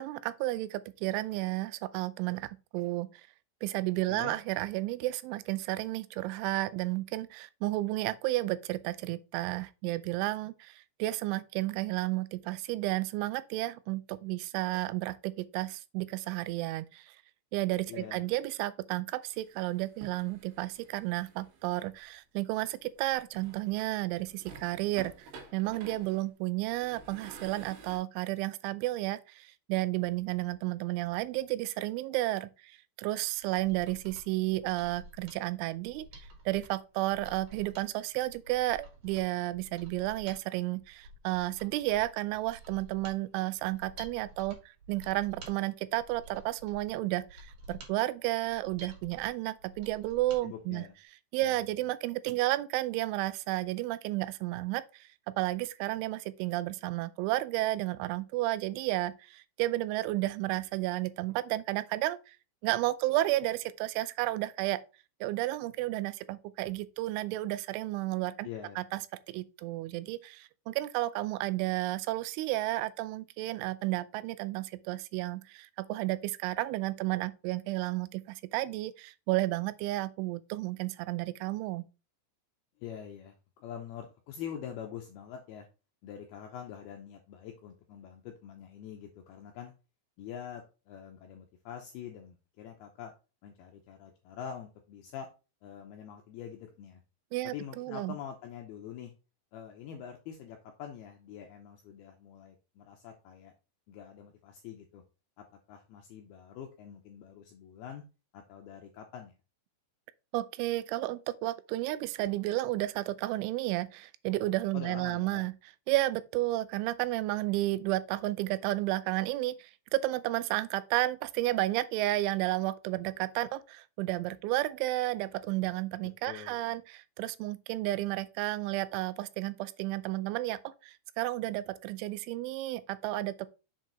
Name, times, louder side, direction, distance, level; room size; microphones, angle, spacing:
voice 1, 0.0-3.1 3.6-17.2 17.5-36.1 36.5-50.9 51.3-55.1 55.4-62.4 62.6-64.8 65.2-68.5 68.8-69.0 69.3-81.9 97.3-98.1 110.3-115.5 115.9-133.5, right 17 dB, 90° right, 3.0 m, -32 dB
voice 2, 17.9-18.3 50.4-50.9 51.4-51.6 68.4-68.8 82.8-85.7 86.0-89.7 90.2-93.1 93.4-95.3 95.6-97.0 97.4-99.1 99.5-103.5 103.9-105.0 105.7-108.0 108.3-109.3 114.7-115.5 126.0-126.7, left 8 dB, 80° left, 2.2 m, -45 dB
sound 1, 19.3-21.9 22.5-23.8 24.2-28.0, right 5 dB, 70° right, 3.9 m, -51 dB
Mechanisms, 33.4-50.4 50.8-50.9, right 1 dB, 50° right, 2.8 m, -51 dB
7.3 x 4.6 x 3.9 m
omnidirectional pair, 5.4 m